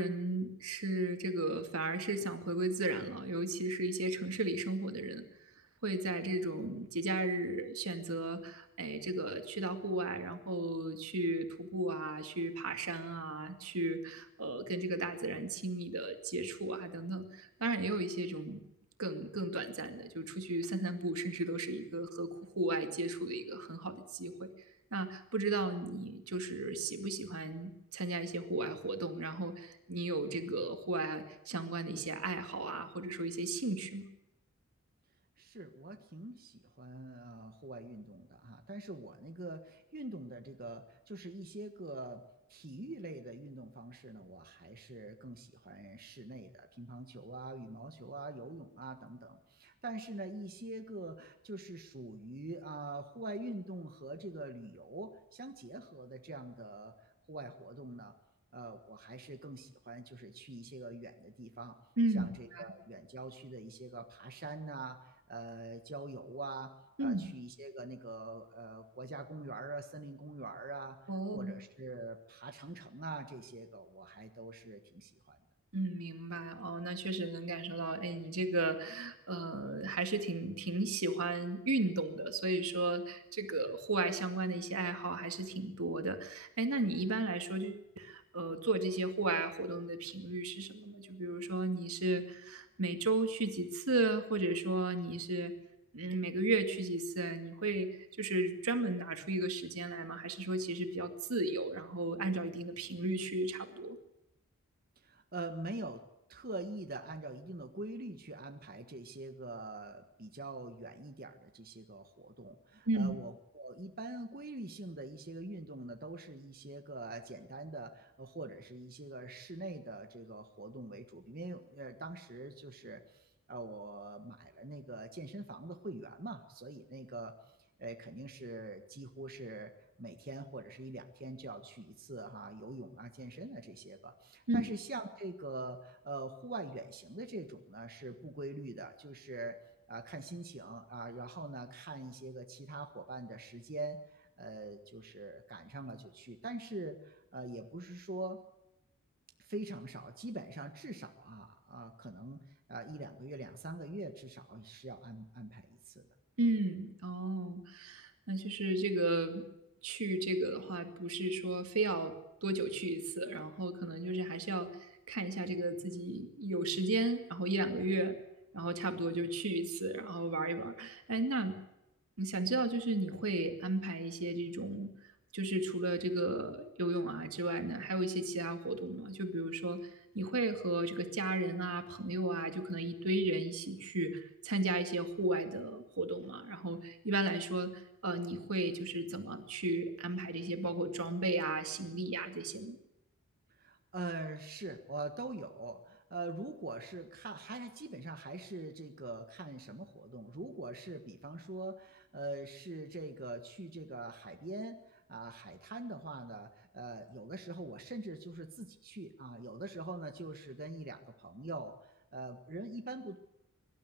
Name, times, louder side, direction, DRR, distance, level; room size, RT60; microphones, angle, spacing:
voice 1, 0.0-5.2 5.8-18.6 19.0-24.5 24.9-34.0 62.0-62.6 67.0-67.3 71.1-71.5 75.7-95.5 95.9-97.9 98.2-104.0 112.9-113.2 134.5-134.6 156.4-159.4 159.8-162.1 162.4-168.2 168.5-171.6 172.2-174.9 175.3-192.8, right 2 dB, 85° right, 8 dB, 2.2 m, -35 dB
voice 2, 35.4-42.2 42.5-56.9 57.3-58.1 58.5-61.7 62.1-66.7 67.0-71.0 71.3-75.4 105.0-106.0 106.3-127.3 127.8-129.7 130.0-139.6 139.9-148.4 149.4-152.4 152.7-156.1 193.6-213.2, right 2 dB, 45° right, 6 dB, 1.5 m, -44 dB
24.0 x 12.5 x 9.6 m, 0.88 s
head